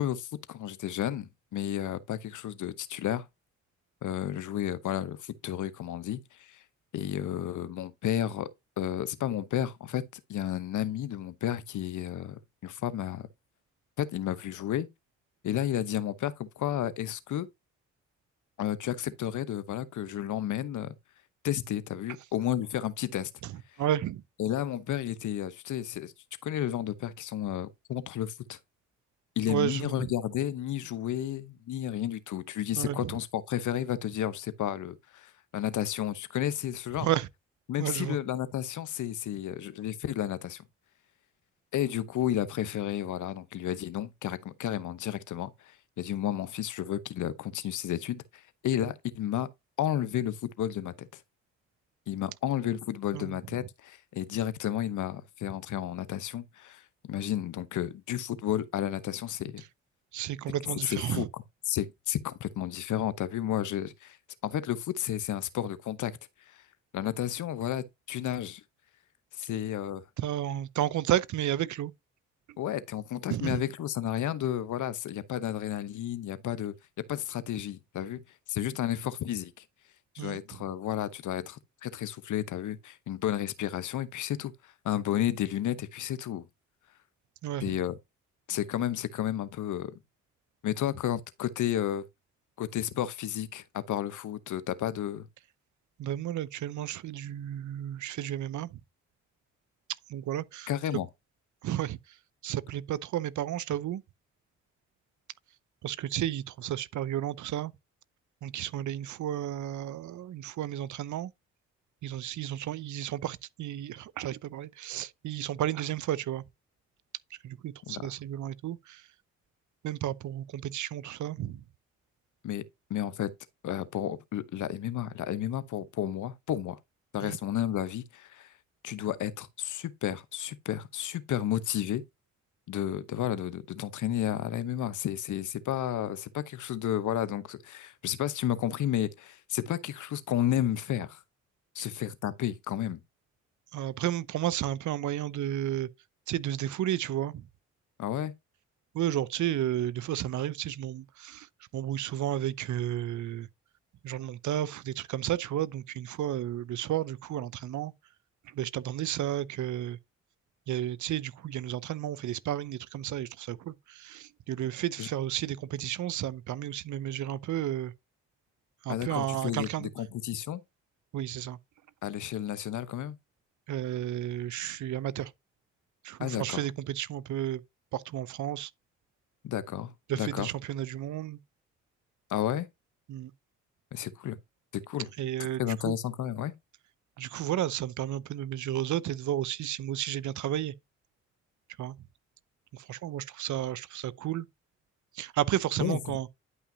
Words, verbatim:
joué au foot quand j'étais jeune, mais euh, pas quelque chose de titulaire. Euh, je jouais, euh, voilà, le foot de rue, comme on dit. Et euh, mon père, euh, c'est pas mon père, en fait, il y a un ami de mon père qui, euh, une fois, m'a, en fait, il m'a vu jouer. Et là, il a dit à mon père comme quoi, est-ce que euh, tu accepterais de, voilà, que je l'emmène euh, tester, t'as vu, au moins lui faire un petit test. Ouais, Et là, mon père, il était, euh, tu sais, c'est- tu connais le genre de pères qui sont euh, contre le foot. Il aime ouais, je, ni regarder, ni jouer, ni rien du tout. Tu lui dis, c'est quoi ouais, ton sport préféré? Il va te dire, je sais pas, le, la natation. Tu connais c'est ce ouais, genre? Même ouais, je si vois. le- la natation, c'est, c'est, je- j'ai fait de la natation. Et du coup, il a préféré, voilà, donc il lui a dit non, carré- carrément, directement. Il a dit, moi, mon fils, je veux qu'il euh, continue ses études. Et là, il m'a enlevé le football de ma tête. Il m'a enlevé le football de ma tête et directement, il m'a fait rentrer en natation. Imagine, donc euh, du football à la natation, c'est C'est complètement c'est c'est différent. fou, quoi. C'est c'est complètement différent. T'as vu, moi, je, en fait, le foot, c'est c'est un sport de contact. La natation, voilà, tu nages. C'est euh, T'es en, t'es en contact, mais avec l'eau. ouais, t'es en contact, mais avec l'eau, ça n'a rien de voilà, il n'y a pas d'adrénaline, il n'y a pas de y a pas de stratégie. T'as vu? C'est juste un effort physique. Tu dois être euh, voilà, tu dois être très très soufflé. T'as vu? Une bonne respiration et puis c'est tout. Un bonnet, des lunettes et puis c'est tout. Ouais. Et euh, c'est quand même c'est quand même un peu. euh, Mais toi, quand, côté, euh, côté sport physique, à part le foot, euh, t'as pas de... Bah moi là actuellement je fais du je fais du M M A. Donc voilà. Le- Carrément. Ouais. Ça plaît pas trop à mes parents, je t'avoue. Parce que tu sais, ils trouvent ça super violent, tout ça. Donc ils sont allés une fois une fois à mes entraînements. Ils ont ils ont sont ils y sont partis. ils- J'arrive pas à parler. Ils sont pas allés une deuxième fois, tu vois. Parce que du coup ils trouvent ça assez violent et tout. Même par rapport aux compétitions, tout ça. Mais, mais en fait, euh, pour la M M A, la M M A pour, pour moi, pour moi, ça Mm. reste mon humble avis, tu dois être super, super, super motivé de, de, voilà, de, de, de t'entraîner à, à la M M A. C'est, c'est, c'est pas, c'est pas quelque chose de, voilà, donc, je sais pas si tu m'as compris, mais c'est pas quelque chose qu'on aime faire. Se faire taper, quand même. Après, pour moi, c'est un peu un moyen de, tu sais, de se défouler, tu vois. Ah ouais? Ouais, genre, tu sais, euh, des fois, ça m'arrive, tu sais, je m'em- je m'embrouille souvent avec euh, les gens de mon taf ou des trucs comme ça, tu vois. Donc, une fois, euh, le soir, du coup, à l'entraînement, ben, je tape dans des sacs. euh, il y a, tu sais, du coup, il y a nos entraînements, on fait des sparring, des trucs comme ça, et je trouve ça cool. Et le fait de faire aussi des compétitions, ça me permet aussi de me mesurer un peu, euh, un Ah peu d'accord, tu à fais des, quelqu'un. de- des compétitions Oui, c'est ça. à l'échelle nationale quand même? Euh, je suis amateur. Je, Ah enfin, je fais des d'accord, compétitions un peu partout en France. d'accord, J'ai fait des d'accord. championnats du monde. Ah ouais? Mm. Mais c'est cool, c'est cool. Et euh, Très du coup, intéressant quand même, ouais. du coup, voilà, ça me permet un peu de me mesurer aux autres et de voir aussi si moi aussi j'ai bien travaillé, tu vois. Donc franchement, moi je trouve ça, je trouve ça cool. Après, Oui, forcément, c'est- quand,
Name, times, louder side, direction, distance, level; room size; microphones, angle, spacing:
voice 1, 0.0-3.2 4.0-6.6 6.9-8.5 8.8-10.0 10.3-13.3 14.0-14.9 15.4-17.5 18.6-20.9 21.4-23.3 24.4-26.1 26.4-28.6 29.4-37.1 37.7-40.6 41.7-45.7 46.0-49.5 49.8-51.2 52.1-59.6 60.6-64.2 64.4-66.1 66.5-66.6 66.9-68.6 69.3-70.0 72.6-76.7 77.1-78.2 78.5-79.6 80.1-86.4 87.6-88.0 88.5-89.9 90.6-92.0 92.6-95.3 100.7-101.1 117.9-118.1 122.4-122.6 122.9-123.3 123.6-126.8 127.1-128.5 128.8-132.0 132.7-141.2 141.7-143.0 148.0-148.3 165.0-165.1 168.9-170.6 172.0-173.2 176.2-176.7 179.4-180.5 182.3-182.7 183.9-184.4 184.7-185.1 185.4-186.5 195.8-196.2, left 11 dB, 65° left, 0.9 m, -32 dB
voice 2, 23.8-24.2 29.5-29.9 32.8-33.0 37.0-37.2 37.8-38.1 53.1-53.3 60.1-61.3 70.2-71.9 73.3-73.6 80.2-80.4 87.4-87.6 96.0-98.7 100.1-100.7 101.6-102.0 102.4-104.0 105.8-107.7 108.4-111.3 112.0-116.4 117.4-118.8 119.8-121.6 127.2-127.4 143.7-145.9 146.3-147.4 148.9-151.5 151.7-153.5 154.0-157.9 158.6-160.0 160.7-163.7 164.0-167.9 168.9-169.9 171.1-171.6 173.7-175.3 176.0-177.6 177.9-178.7 180.1-181.4 183.1-183.3 185.2-185.6 185.9-186.0 187.2-190.7 191.8-191.9 192.9-194.4 195.2-196.3, right 12 dB, 65° right, 0.7 m, -32 dB
11.0 x 5.6 x 2.8 m
hypercardioid pair, 40°, 32 cm